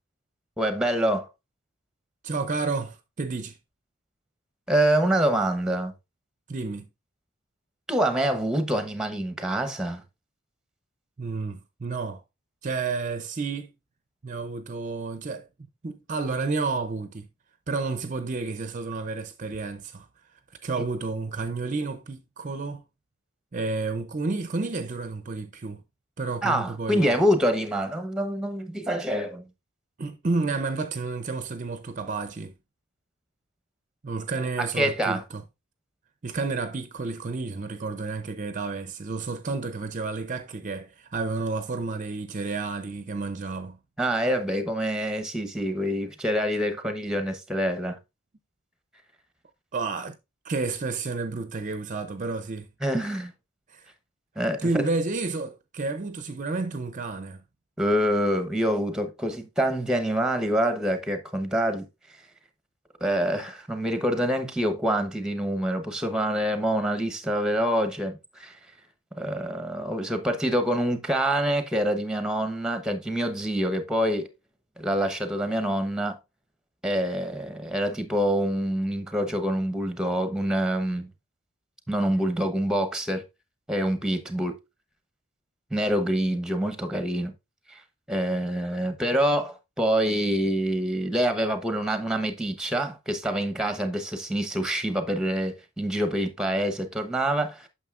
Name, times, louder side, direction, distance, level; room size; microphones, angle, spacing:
voice 1, 0.6-1.3 4.7-5.9 7.9-10.0 26.4-29.4 34.6-35.2 44.0-48.0 52.8-53.3 54.4-54.9 57.8-61.8 63.0-68.6 69.2-74.3 74.8-76.2 76.8-81.1 81.9-83.2 83.7-84.6 85.7-87.3 87.7-87.8 88.1-97.7, equal, 5° right, 0.9 m, -26 dB
voice 2, 2.2-3.6 6.5-6.9 11.2-12.2 12.6-13.7 14.2-15.5 15.8-17.3 17.7-20.1 20.6-22.8 23.5-25.8 26.2-27.2 30.0-32.5 34.0-35.4 36.2-43.8 49.7-50.2 50.4-52.7 53.7-53.9 54.6-57.4, right 3 dB, 35° right, 0.5 m, -31 dB
9.2 x 6.4 x 2.4 m
head